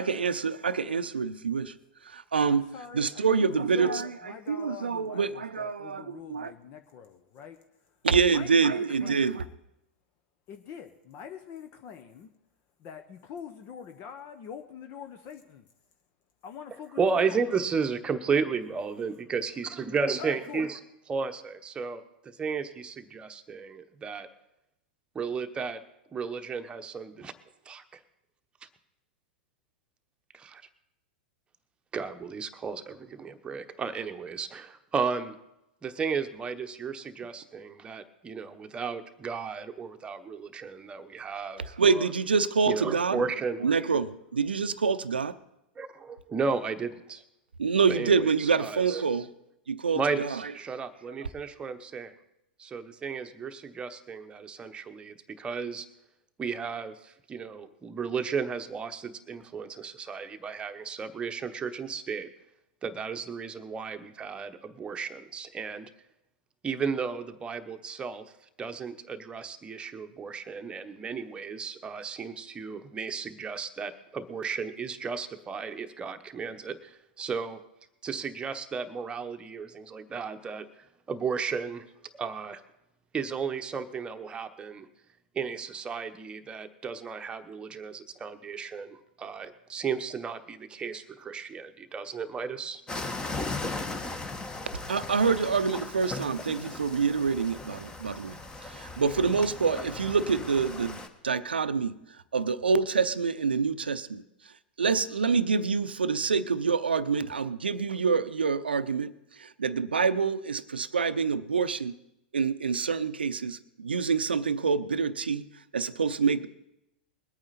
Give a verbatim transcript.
I can answer. I can answer it if you wish. Um, the story of the bitter. T- I feel as though like, my got overruled by Necro, right? Yeah, it did. It did. It did. Midas made a claim that you close the door to God, you open the door to Satan. I want to focus. Well, I think this is completely relevant because he's suggesting. He's hold on a second. So the thing is, he's suggesting that reli- that religion has some. Fuck. God, will these calls ever give me a break? Uh, anyways, um, the thing is, Midas, you're suggesting that, you know, without God or without religion that we have... Wait, did you just call you to know, God? Portion. Necro, did you just call to God? No, I didn't. No, but you anyways, did, but you got a phone uh, call. You called Midas, to God. Shut up. Let me finish what I'm saying. So the thing is, you're suggesting that essentially it's because we have, you know, religion has lost its influence in society by having a separation of church and state, that that is the reason why we've had abortions. And even though the Bible itself doesn't address the issue of abortion and in many ways uh, seems to may suggest that abortion is justified if God commands it. So to suggest that morality or things like that, that abortion uh, is only something that will happen in a society that does not have religion as its foundation, uh, seems to not be the case for Christianity, doesn't it, Midas? I, I heard the argument the first time. Thank you for reiterating it, by the way. But for the most part, if you look at the, the dichotomy of the Old Testament and the New Testament, let's let me give you, for the sake of your argument, I'll give you your, your argument that the Bible is prescribing abortion in, in certain cases, using something called bitter tea that's supposed to make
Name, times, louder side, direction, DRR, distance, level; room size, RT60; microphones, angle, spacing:
voice 1, 0.0-1.7 2.1-2.7 2.9-4.1 4.5-6.5 8.0-9.4 41.8-43.2 43.6-45.4 47.6-49.2 49.7-50.4 94.9-102.0 102.3-104.2 104.8-111.9 112.3-115.5 115.7-116.5, right 5 dB, 85° right, 13 dB, 0.6 m, -26 dB
voice 2, 2.5-7.6 8.3-9.4 10.5-12.3 12.8-15.7 16.4-17.4 20.2-20.6, left 7 dB, 40° left, 8 dB, 0.9 m, -44 dB
voice 3, 17.0-20.8 21.1-24.3 25.1-25.8 26.1-27.3 27.6-28.0 28.6-28.7 30.3-30.6 31.9-35.3 35.8-42.1 42.7-43.7 45.8-47.2 47.9-49.0 49.9-52.1 52.6-55.9 56.4-62.3 62.8-65.9 66.6-68.3 68.6-77.6 78.0-80.7 81.1-81.8 82.1-82.6 83.1-84.9 85.3-92.8, right 5 dB, 20° right, 7 dB, 1.0 m, -34 dB
sound 1, 92.9-101.1, left 2 dB, 15° left, 1.3 m, -38 dB
21.5 x 8.9 x 4.2 m, 0.86 s
hypercardioid pair, 100°, 5 cm